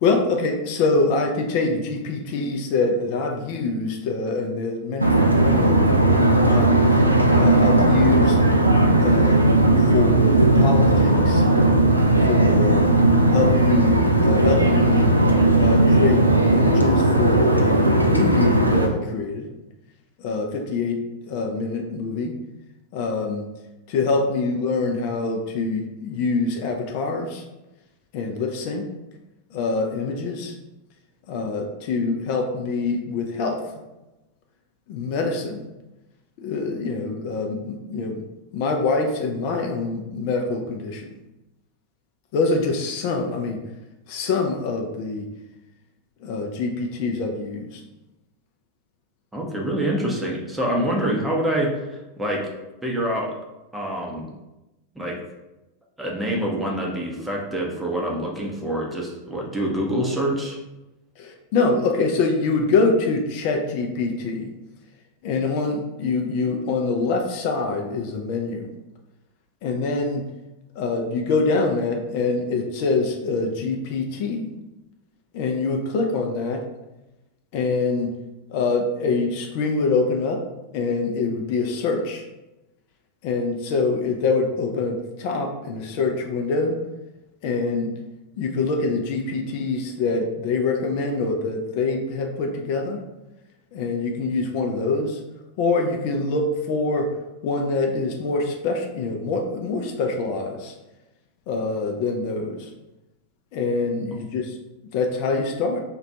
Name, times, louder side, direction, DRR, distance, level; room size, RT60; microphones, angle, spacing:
voice 1, 0.0-5.9 6.5-6.8 7.3-8.4 9.0-9.4 9.9-11.5 12.2-12.9 13.3-15.2 15.5-19.5 20.2-22.4 22.9-23.4 23.9-27.4 28.1-28.9 29.5-30.6 31.3-33.7 34.9-35.7 36.4-38.2 38.5-41.1 42.3-43.6 44.1-45.3 46.2-47.8 61.2-64.5 65.2-68.7 69.6-70.2 70.8-74.5 75.3-76.6 77.5-78.1 78.5-80.4 80.7-82.2 83.2-86.8 87.4-87.9 88.4-93.0 93.7-95.2 95.6-97.1 97.4-100.7 101.5-102.7 103.5-104.6 104.9-105.8, left 3 dB, 45° left, 3 dB, 0.4 m, -25 dB
sound 1, 5.0-18.9, right 2 dB, 85° right, 0.3 m, -17 dB
voice 2, 49.3-52.5 52.8-53.3 53.7-54.3 54.9-55.2 56.0-60.6, right 1 dB, 5° right, -2 dB, 0.6 m, -26 dB
2.4 x 2.2 x 3.9 m, 1.0 s
figure-of-eight pair, 90°, 0 cm